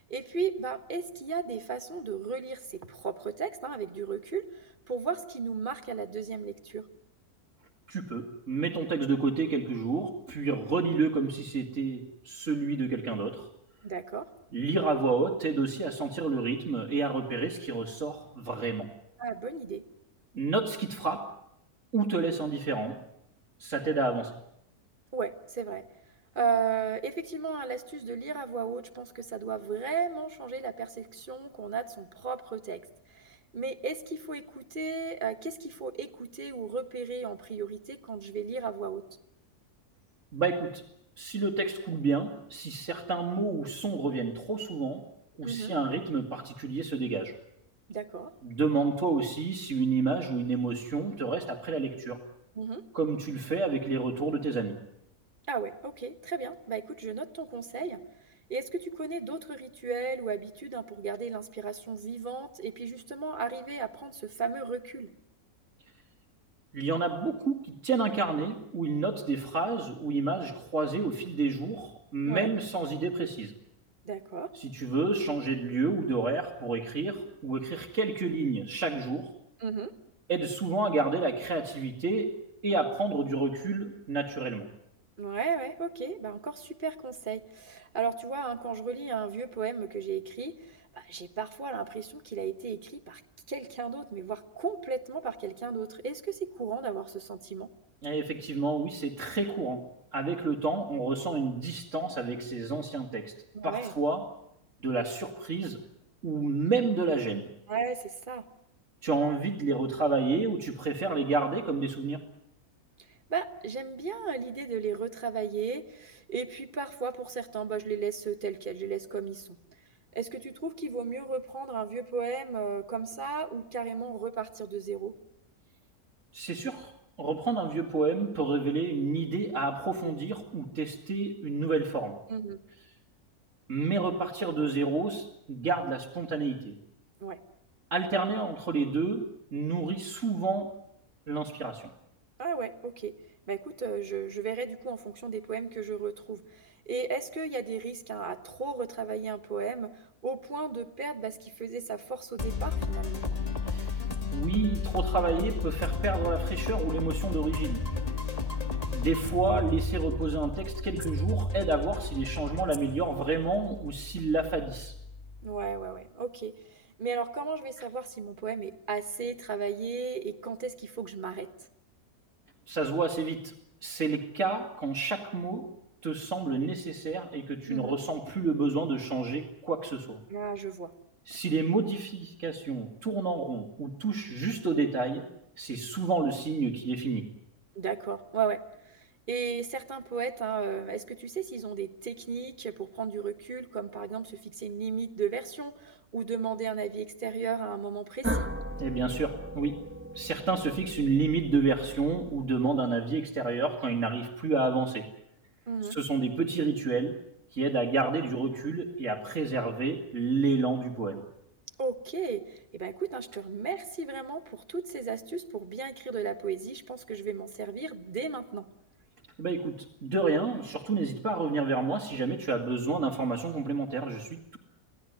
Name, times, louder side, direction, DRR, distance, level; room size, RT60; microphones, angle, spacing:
voice 1, 0.0-6.9 13.8-14.3 19.2-19.8 25.1-25.8 26.3-32.8 33.1-39.0 45.4-45.7 47.9-48.3 52.5-52.8 55.5-58.0 58.5-65.1 72.2-72.5 74.0-74.5 79.6-79.9 85.2-93.2 93.5-97.7 103.5-103.9 107.7-108.4 113.3-119.5 120.1-125.1 132.3-132.6 137.2-137.4 142.4-143.1 143.5-153.2 165.4-171.5 177.7-178.0 180.3-180.9 187.7-188.6 188.9-198.5 205.7-206.0 211.8-218.7, right 6 dB, 35° right, 8 dB, 1.5 m, -34 dB
voice 2, 7.9-13.5 14.5-18.9 20.3-21.2 21.9-23.0 23.6-24.4 40.3-40.8 41.2-45.0 45.4-47.3 48.4-52.2 52.9-54.8 66.7-73.5 74.5-79.3 80.3-82.3 82.6-84.7 98.0-99.8 100.1-103.3 103.6-104.2 104.8-105.8 106.2-107.5 109.0-112.2 126.3-126.9 127.2-132.2 133.7-136.8 137.9-139.3 139.5-140.7 141.3-141.9 153.7-154.0 154.3-157.8 158.9-164.9 172.7-173.5 173.8-175.6 176.0-180.2 181.3-185.3 185.6-187.2 198.8-199.8 200.1-205.1 205.9-207.1 207.5-211.2 219.4-224.6, right 4 dB, 55° right, -2 dB, 2.5 m, -30 dB
sound 1, 152.4-165.8, left 3 dB, 25° left, 1.7 m, -33 dB
sound 2, 198.2-202.9, equal, 10° right, 0.9 m, -37 dB
26.5 x 17.5 x 9.4 m, 0.76 s
omnidirectional pair, 1.6 m